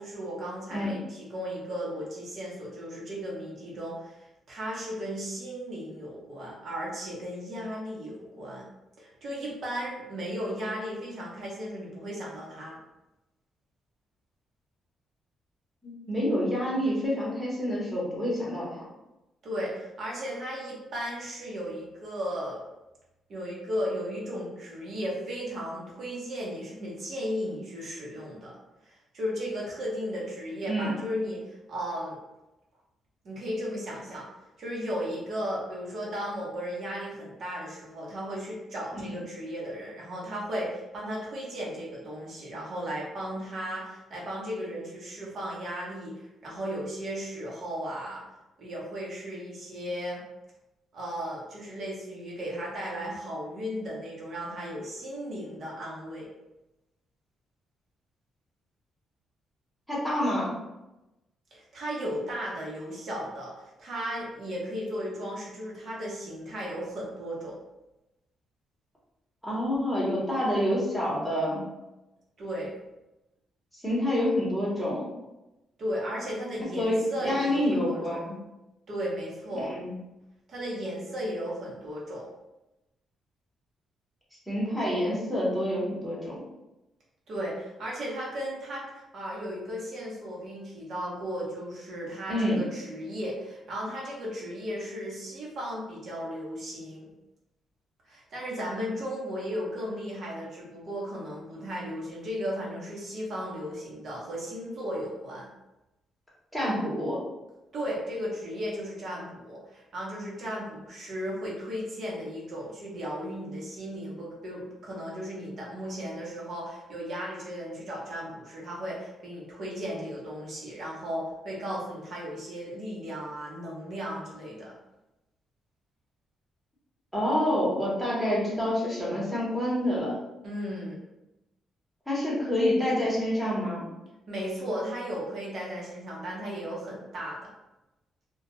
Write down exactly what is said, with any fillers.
就是我刚才嗯。提供一个逻辑线索，就是这个谜底中，它是跟心灵有关，而且跟压力有关。就一般没有压力、非常开心的时候，你不会想到它。没有压力，非常开心的时候不会想到它。对，而且它一般是有一个有一个有一种职业非常推荐你，甚至建议你去使用的，就是这个特定的职业吧，就嗯。是你呃，你可以这么想象，就是有一个，比如说当某个人压力很大的时候，他会去找这个嗯。职业的人，然后他会帮他推荐这个东西，然后来帮他来帮这个人去释放压力，然后有些时候啊，也会是一些。呃，就是类似于给他带来好运的那种，让他有心灵的安慰。太大吗？它有大的，有小的，它也可以作为装饰，就是它的形态有很多种。哦，有大的有小的，对形态有很多种，对，而且它的它和颜色也有压力很多种。有关。对，没错，嗯，它的颜色也有很多种。形态颜色都有很多种。对，而且它跟它啊、有一个线索我给你提到过，就是它这个嗯。职业，然后它这个职业是西方比较流行，但是咱们中国也有更厉害的，只不过可能不太流行。这个反正是西方流行的，和星座有关。占卜。对，这个职业就是占卜，然后就是占卜师会推荐的一种去疗愈你的心灵，不，比如可能就是你的目前的时候有压力之类的，你去找占卜师，他会给你推荐这个东西，然后会告诉你它有一些力量啊、能量之类的。哦，我大概知道是什么相关的了。嗯。它是可以戴在身上吗？没错，它有可以戴在身上，但它也有很大的。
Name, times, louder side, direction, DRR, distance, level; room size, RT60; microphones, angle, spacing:
voice 1, 0.0-8.7 9.0-12.8 19.4-22.6 23.3-28.6 28.8-32.2 33.2-34.2 34.6-48.2 48.6-50.2 50.9-56.3 61.5-67.6 72.4-72.7 75.8-78.2 78.9-79.7 80.5-82.3 87.3-97.1 98.1-105.5 107.7-124.7 130.4-131.0 134.3-137.5, equal, 55° right, -4 dB, 0.9 m, -35 dB
voice 2, 15.8-18.7 30.7-30.9 39.1-39.2 59.9-60.6 69.4-71.6 73.8-75.0 76.8-78.3 79.7-79.9 84.5-86.4 92.3-92.6 106.5-107.2 127.1-130.1 132.1-133.9, left 1 dB, ahead, -6 dB, 1.0 m, -27 dB
2.2 x 2.2 x 2.9 m, 0.97 s
cardioid pair, 130°, 0 cm